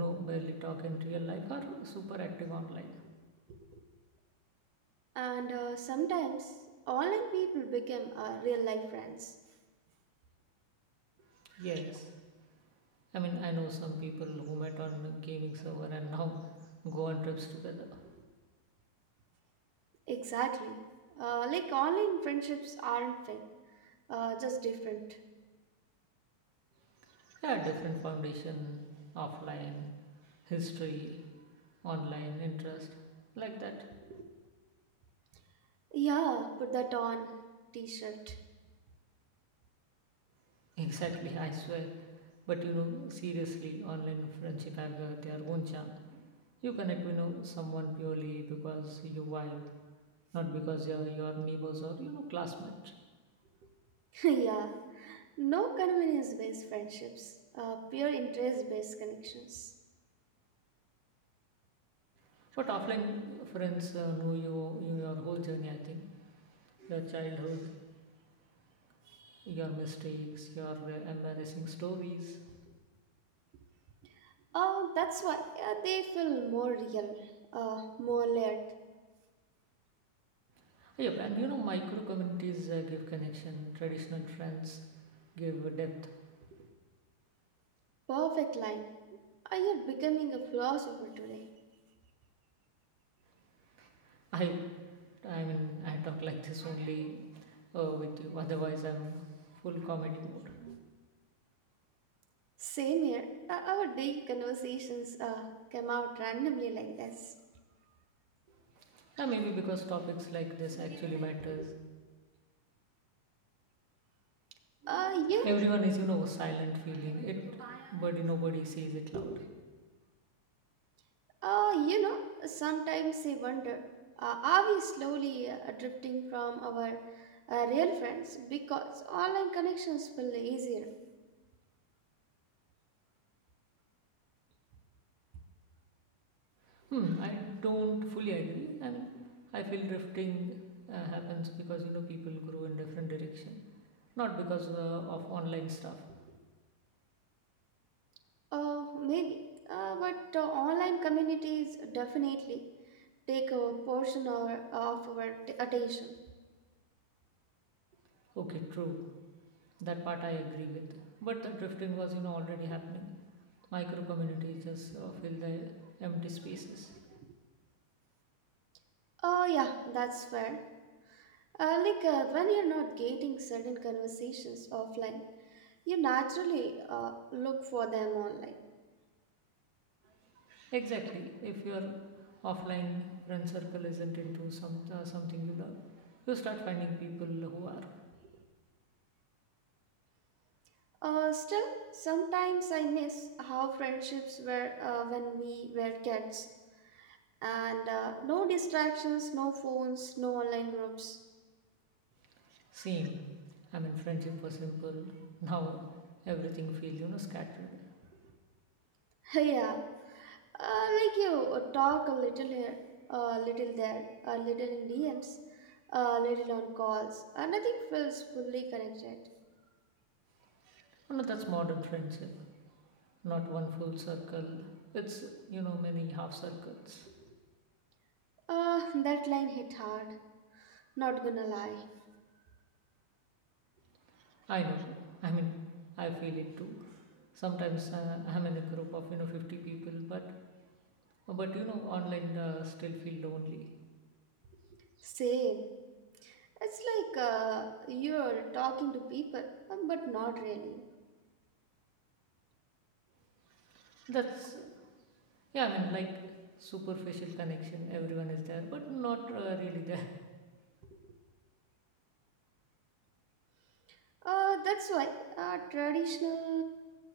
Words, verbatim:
barely talk in real life are super active online. And uh, sometimes online people become uh, real life friends. Yes, I mean, I know some people who met on a gaming server and now go on trips together. Exactly. Uh, like online friendships aren't fake, uh, just different. Yeah, different foundation, offline, history, online interest, like that. Yeah, put that on t shirt. Exactly, I swear. But you know, seriously, online friendship have uh, their own charm. You connect with you know, someone purely because you vibe, not because you're your neighbors or you know classmates. Yeah, no convenience based friendships, uh, pure interest based connections. But offline friends uh, know you, you your whole journey. I think your childhood, your mistakes, your uh, embarrassing stories. Uh, that's why uh, they feel more real, uh, more layered. Yep, and you know, micro communities uh, give connection, traditional friends give depth. Perfect line. Are you becoming a philosopher today? I, I mean, I talk like this only uh, with you. Otherwise, I'm full comedy mode. Same here. Uh, our deep conversations uh, come out randomly like this. Yeah, maybe because topics like this actually matters. Uh, yeah. Everyone is, you know, silent feeling it, but nobody says it loud. Uh, you know, sometimes I wonder, uh, are we slowly uh, drifting from our uh, real friends because online connections feel easier? Hmm, I don't fully agree. I mean, I feel drifting uh, happens because you know people grow in different direction, not because uh, of online stuff. Uh, maybe, uh, but uh, online communities definitely take a portion of our, of our t- attention. Okay, true. That part I agree with. But the drifting was you know already happening. Micro communities just uh, fill the empty spaces. Oh, yeah, that's fair. Uh, like uh, when you're not getting certain conversations offline, you naturally uh, look for them online. Exactly. If your offline friend circle isn't into some uh, something you love, you start finding people who are. Uh, still, sometimes I miss how friendships were uh, when we were kids. And uh, no distractions, no phones, no online groups. Same. I mean, friendship was simple. Now everything feels you know scattered. Yeah, uh, like you uh, talk a little here, a little there, a little in D Ms, a little on calls, and nothing feels fully connected. Oh, no, that's modern friendship. Not one full circle. It's you know many half circles. Uh, that line hit hard, not gonna lie. I know. I mean, I feel it too. Sometimes uh, I'm in a group of you know fifty people, but but you know online uh, still feel lonely. Same. It's like uh, you're talking to people, uh, but not really. That's yeah. I mean, like superficial connection. Everyone is there, but not uh, really there. Uh, that's why uh, traditional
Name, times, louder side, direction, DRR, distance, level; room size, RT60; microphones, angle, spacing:
voice 1, 0.0-2.9 3.5-3.8 11.6-12.1 13.1-16.5 16.8-18.0 27.4-28.8 29.1-29.9 30.2-31.2 31.8-33.0 33.4-34.2 40.8-42.1 42.5-46.3 46.6-49.6 50.3-52.9 53.6-53.7 62.4-66.0 66.8-67.8 69.1-72.6 80.8-84.8 85.3-86.1 93.8-94.6 95.2-100.8 108.8-111.7 114.8-119.5 136.7-139.2 139.5-140.6 140.9-143.6 144.2-146.4 158.4-159.0 159.8-163.1 163.7-167.2 180.0-180.1 180.7-187.9 202.7-206.0 206.2-207.8 221.1-222.3 223.2-227.1 234.5-235.5 236.0-237.1 237.3-240.3 241.3-243.6 254.1-254.7 255.5-260.1 261.0-261.1, right 2 dB, 55° right, 3 dB, 2.3 m, -37 dB
voice 2, 5.2-6.5 6.9-9.3 11.6-11.7 20.1-20.8 21.2-23.4 24.1-25.0 35.9-37.3 37.7-38.4 54.1-59.7 74.5-77.2 77.5-78.6 88.1-88.8 89.5-91.4 102.6-105.5 105.7-107.1 114.9-115.5 121.4-123.8 124.2-131.0 148.5-149.4 149.7-152.6 153.3-156.1 169.2-170.6 171.1-171.3 171.6-175.2 175.6-178.5 180.6-180.7 191.0-191.7 192.0-196.5 197.0-201.2 202.8-202.9 209.2-212.8 213.1-215.3 215.6-219.2 228.5-230.1 230.5-231.8 245.0-245.7 246.2-246.4 246.6-250.8 264.3-265.1 265.4-266.6, right 9 dB, 85° right, 3 dB, 2.5 m, -33 dB
17.0 x 7.7 x 7.9 m, 1.3 s
omnidirectional pair, 3.6 m